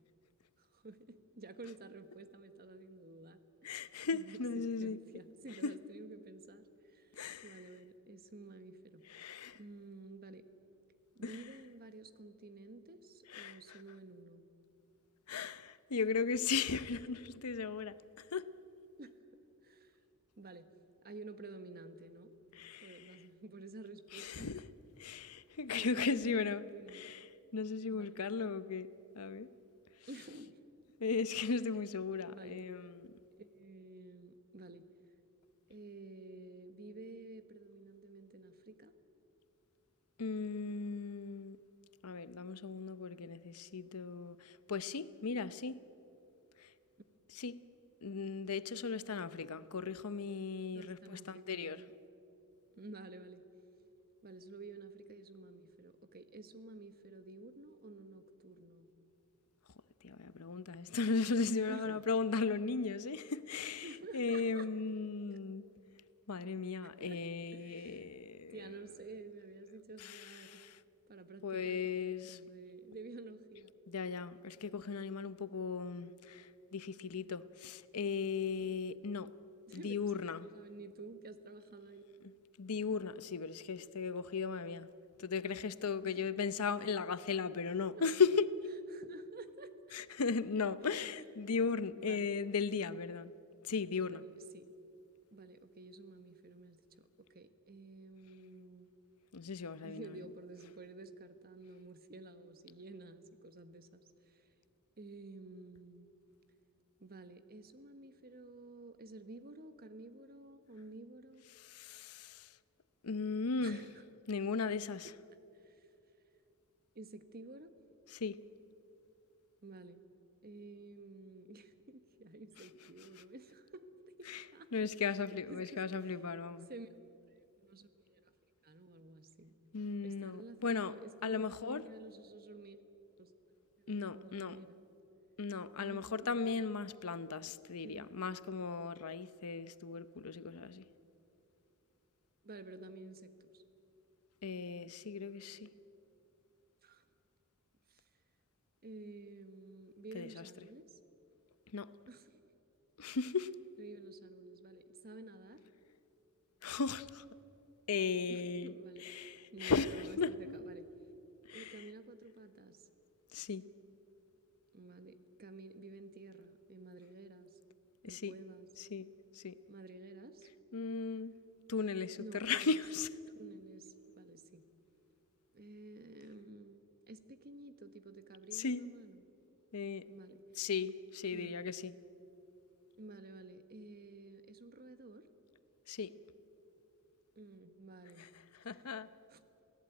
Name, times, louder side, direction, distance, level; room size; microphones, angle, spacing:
voice 1, 0.6-7.1 7.4-9.0 9.5-10.5 11.1-14.4 19.0-19.1 19.6-20.0 20.4-20.7 21.0-22.3 22.8-24.6 25.7-27.2 27.9-28.2 28.4-28.6 30.1-30.6 32.3-32.6 33.4-34.8 35.7-38.9 50.7-51.9 52.7-53.4 54.2-58.9 61.7-62.1 63.8-64.7 67.0-67.2 67.5-68.1 68.5-70.6 71.1-73.7 79.7-82.0 86.0-86.3 87.9-88.1 88.9-89.7 90.9-91.3 91.9-92.3 94.0-94.7 95.3-98.9 99.8-104.4 105.0-106.1 107.0-111.5 113.6-114.0 115.5-115.9 116.9-117.7 119.6-120.0 120.4-124.7 125.5-126.0 126.7-126.9 127.6-128.2 128.6-129.6 130.0-132.8 133.2-133.3 133.8-134.9 135.8-136.3 137.8-138.1 142.4-143.6 146.8-147.0 147.9-148.0 148.8-150.9 152.1-152.4 153.8-155.6 158.3-160.9 161.5-162.9 164.7-167.6 168.0-168.7 169.7-170.5 172.1-172.8 173.3-174.6 175.5-176.8 177.1-179.2 180.1-180.4 181.3-181.7 183.0-185.3 187.3-188.3 188.6-188.8 189.3-189.4, right 2 dB, 45° right, 1.3 m, -52 dB
voice 2, 3.6-5.0 5.6-5.7 7.2-7.6 9.1-9.6 11.2-11.4 13.3-13.8 15.3-17.9 18.3-18.5 22.5-22.9 24.1-24.6 25.0-26.6 26.9-27.2 27.5-28.9 29.1-29.5 31.0-33.0 40.2-41.6 42.0-45.8 46.6-46.7 47.3-47.6 48.0-51.8 60.0-63.9 64.1-65.7 66.3-68.7 70.0-70.8 71.4-72.4 73.9-79.3 79.7-80.4 82.6-84.9 85.2-88.5 89.9-93.3 93.6-94.2 99.3-100.2 111.6-112.5 113.0-113.8 114.3-115.1 118.1-118.4 124.3-124.4 124.7-126.7 129.7-130.9 131.2-131.9 133.9-134.6 135.4-140.8 144.4-145.7 150.1-150.4 151.7-151.9 153.0-153.5 156.6-157.2 157.9-158.7 159.0-160.6 161.4-161.8 163.3-163.7 168.0-168.3 168.8-169.1 169.3-169.6 170.7-171.4 171.7-173.1 178.5-178.9 179.7-180.0 180.6-181.9 185.9-186.2 188.2-188.3 188.6-189.1, left 5 dB, 90° left, 0.8 m, -37 dB
28.0 x 17.5 x 9.2 m
head